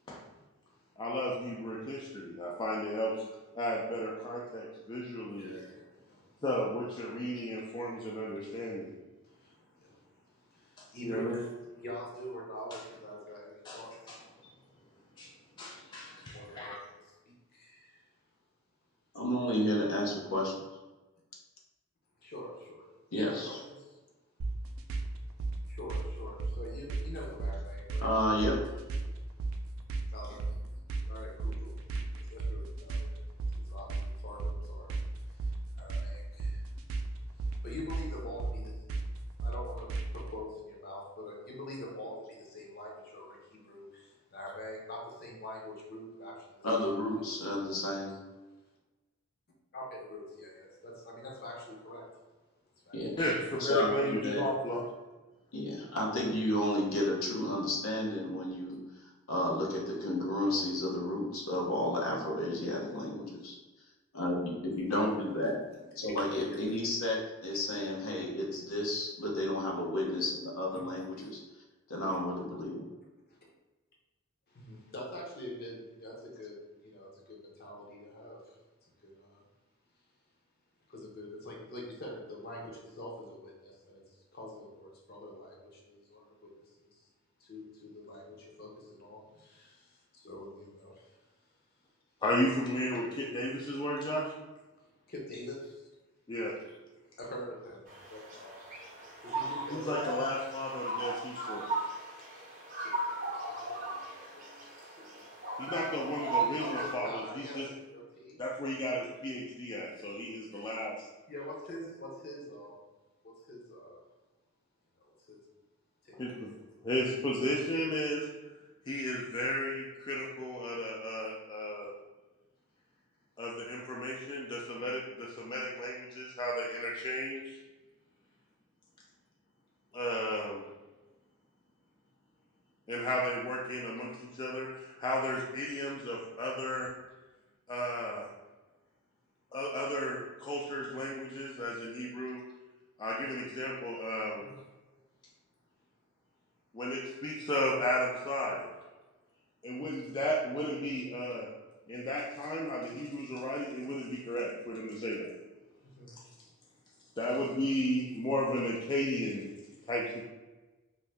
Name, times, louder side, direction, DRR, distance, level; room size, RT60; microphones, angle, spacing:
voice 1, 1.0-3.2 3.5-5.6 6.4-9.0 10.8-11.5 12.7-12.8 13.6-13.8 14.1-14.2 15.2-15.3 15.6-16.8 53.2-54.8 92.2-94.3 96.3-96.5 99.7-101.7 105.6-107.7 108.4-111.1 116.2-116.5 116.8-118.3 118.9-121.9 123.4-127.6 129.9-130.6 132.9-136.9 137.7-138.3 139.5-142.4 143.0-144.5 146.7-148.7 149.6-151.5 151.9-155.3 157.2-159.5 159.9-160.2, equal, 20° left, -2 dB, 0.3 m, -34 dB
voice 2, 5.3-6.4 9.2-11.5 11.8-13.9 16.3-18.0 22.2-22.8 23.1-24.0 25.7-28.1 30.1-30.6 31.1-31.7 32.1-33.1 33.6-34.9 35.3-36.7 37.4-38.7 39.4-48.0 49.7-52.0 52.9-53.1 64.9-65.1 65.4-65.5 66.1-66.8 70.7-70.8 73.3-73.4 74.5-76.5 76.8-78.4 79.0-79.4 80.9-86.5 86.8-87.0 87.4-91.2 95.1-95.9 97.2-98.5 99.2-100.0 103.0-105.3 106.6-108.7 110.0-110.2 110.5-110.7 111.3-112.8 113.2-114.0 115.0-115.4 116.0-116.5 144.5-144.6 155.8-156.1, left 1 dB, 45° left, -2 dB, 0.7 m, -45 dB
voice 3, 19.1-20.5 23.1-23.6 28.0-28.6 46.6-48.2 52.9-53.2 53.6-54.4 55.5-58.8 59.3-63.6 64.1-65.6 65.9-71.4 71.9-72.8, left 1 dB, 90° left, -2 dB, 0.8 m, -32 dB
sound 1, 24.4-40.3, right 3 dB, 75° right, 0.4 m, -35 dB
sound 2, 97.9-107.0, right 2 dB, 40° right, 0.7 m, -37 dB
2.7 x 2.6 x 3.2 m, 1.1 s
head